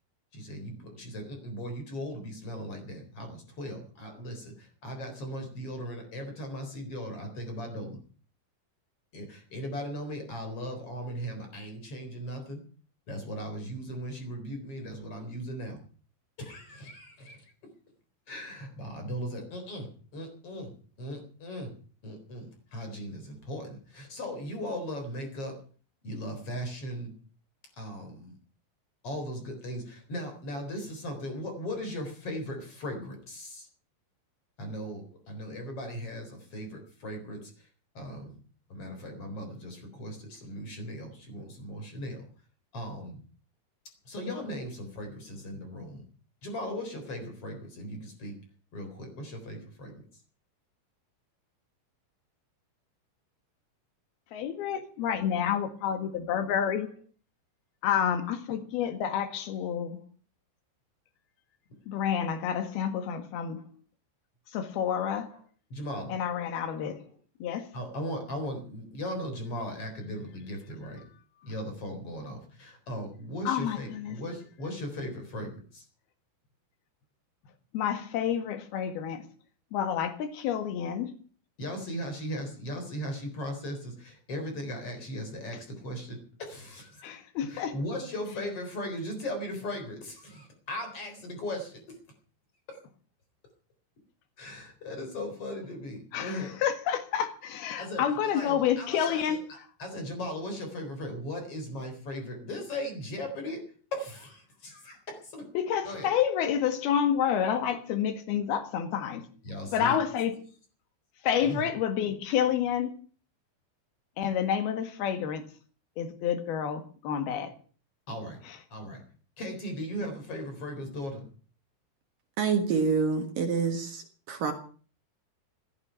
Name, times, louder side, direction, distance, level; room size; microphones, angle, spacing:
voice 1, 0.3-8.0 9.1-12.6 13.1-15.8 16.4-17.5 18.3-21.7 22.0-25.6 26.0-27.2 27.8-28.3 29.0-33.7 34.6-37.7 37.9-38.4 38.7-42.3 42.7-43.2 44.0-46.1 46.4-48.4 48.7-49.9 56.5-57.0 58.1-58.4 59.2-60.0 63.6-63.7 65.0-65.4 65.7-67.2 67.7-71.0 71.5-75.9 81.6-87.2 87.5-92.0 92.7-92.8 94.4-96.7 97.8-103.6 103.9-105.5 105.8-106.2 109.4-110.0 111.4-111.7 118.1-118.4 118.7-119.0 119.4-121.3, equal, 30° left, 4.3 m, -38 dB
voice 2, 54.3-56.9 57.8-60.0 61.9-63.6 64.5-65.3 66.1-67.0 67.4-67.7 73.5-74.2 77.7-79.3 79.7-81.1 87.0-87.7 96.1-96.3 96.6-99.4 105.5-109.3 109.7-110.3 111.2-112.9 114.2-115.4 116.0-117.5, left 9 dB, 60° left, 3.2 m, -29 dB
voice 3, 122.4-124.5, right 5 dB, 60° right, 2.3 m, -27 dB
16.0 x 14.0 x 5.8 m
omnidirectional pair, 5.8 m